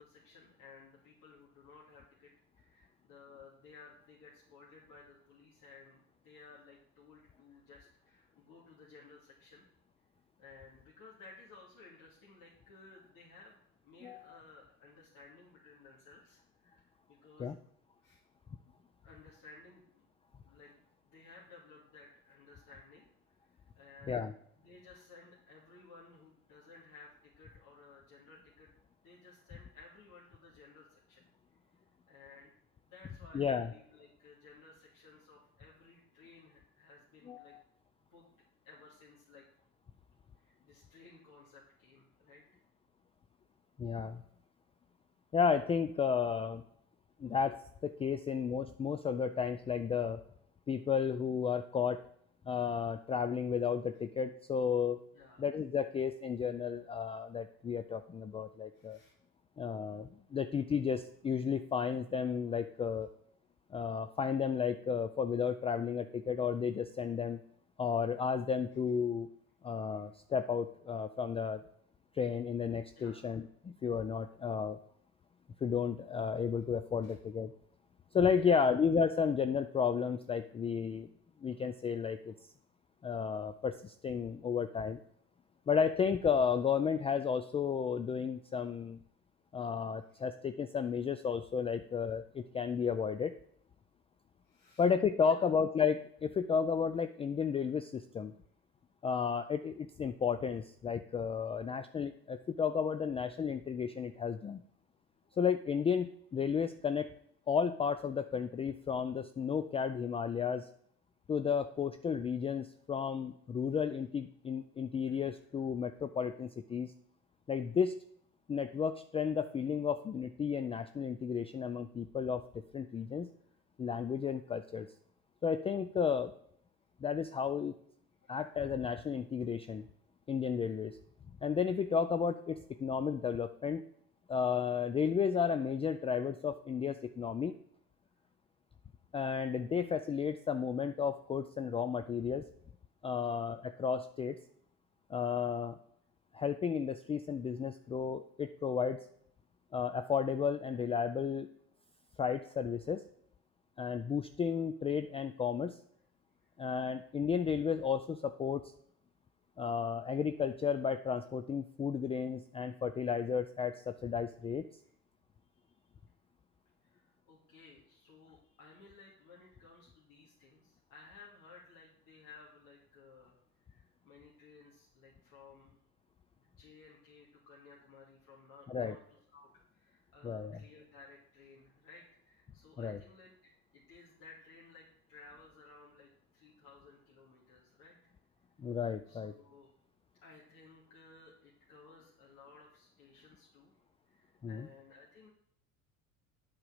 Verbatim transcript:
section, and the people who do not have ticket, the they are they get scolded by the police, and they are like told to just go to the general section. And because that is also interesting, like uh, they have made a understanding between themselves, because yeah. understanding, like they have developed that understanding, and Yeah. they just send everyone who doesn't have ticket or a general ticket, they just send everyone to the general section. And that's why I Yeah. believe like uh, general sections of every train has been like booked ever since like this train concept came, right? Yeah. Yeah, I think uh, that's the case in most most of the times. Like the people who are caught uh, traveling without the ticket. So Yeah, that is the case in general uh, that we are talking about. Like uh, uh, the T T just usually finds them like uh, uh, find them like uh, for without traveling a ticket, or they just send them or ask them to uh, step out uh, from the train in the next yeah, station if you are not uh, if you don't uh, able to afford the ticket. So like yeah, these are some general problems like we we can say like it's uh, persisting over time. But I think uh, government has also doing some uh, has taken some measures also, like uh, it can be avoided. But if we talk about like if we talk about like Indian railway system, uh, it, its importance, like uh, national, if we talk about the national integration it has done. So like Indian railways connect all parts of the country, from the snow-capped Himalayas to the coastal regions, from rural inte- in- interiors to metropolitan cities. Like this network strengthens the feeling of unity and national integration among people of different regions, language and cultures. So I think uh, that is how it act as a national integration, Indian railways. And then if we talk about its economic development, uh, railways are a major drivers of India's economy, and they facilitate the movement of goods and raw materials uh, across states, uh, helping industries and business grow. It provides uh, affordable and reliable freight services and boosting trade and commerce. And Indian Railways also supports uh, agriculture by transporting food grains and fertilizers at subsidized rates. okay. So I mean, like when it comes to these things, I have heard like they have like uh, many trains like from J and K to Kanyakumari, from no- Right. north to south, uh, Yeah. Yeah. clear direct train, right? So I Right. think like it, it is that train like travels around like three thousand kilometers, right? Right. Right. So I think uh, it covers a lot of stations too, Mhm. and I think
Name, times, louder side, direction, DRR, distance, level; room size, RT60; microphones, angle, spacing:
voice 1, 0.0-9.6 10.4-17.5 18.0-18.2 19.0-20.1 20.4-28.7 29.0-31.3 32.1-32.5 32.8-37.6 38.0-38.3 38.6-39.5 40.4-42.4 55.1-55.5 58.7-59.1 69.9-70.0 72.9-73.3 76.9-77.2 78.2-78.7 94.4-94.9 95.2-95.5 115.1-115.5 122.9-123.0 128.2-128.4 156.4-156.5 164.8-164.9 165.6-165.8 166.8-175.8 176.3-188.0 189.1-189.7 190.2-193.8 194.1-195.3, left 4 dB, 50° left, -4 dB, 2.7 m, -58 dB
voice 2, 33.3-33.7 37.3-37.6 43.8-44.2 45.3-46.6 47.2-50.2 50.7-52.0 52.5-55.0 55.4-59.0 59.6-63.1 63.7-67.4 67.8-69.3 69.6-71.6 72.1-74.8 75.6-77.5 78.1-81.1 81.4-82.3 83.0-85.0 85.7-89.0 89.5-93.3 94.8-98.3 99.0-104.6 105.4-107.1 107.5-110.7 111.3-116.9 117.5-118.0 118.5-122.4 122.7-123.3 123.8-124.9 125.4-126.3 127.0-127.7 128.3-129.8 130.3-131.0 131.4-133.8 134.3-137.5 139.1-142.4 143.0-144.4 145.1-145.8 146.3-149.0 149.7-151.5 152.2-153.0 153.8-155.8 156.6-158.6 159.6-164.6 178.7-179.0 180.2-180.6 182.8-183.0 188.6-189.3 194.4-194.7, left 6 dB, 15° left, 10 dB, 0.3 m, -33 dB
8.4 x 5.1 x 7.6 m, 0.66 s
hypercardioid pair, 75°, 42 cm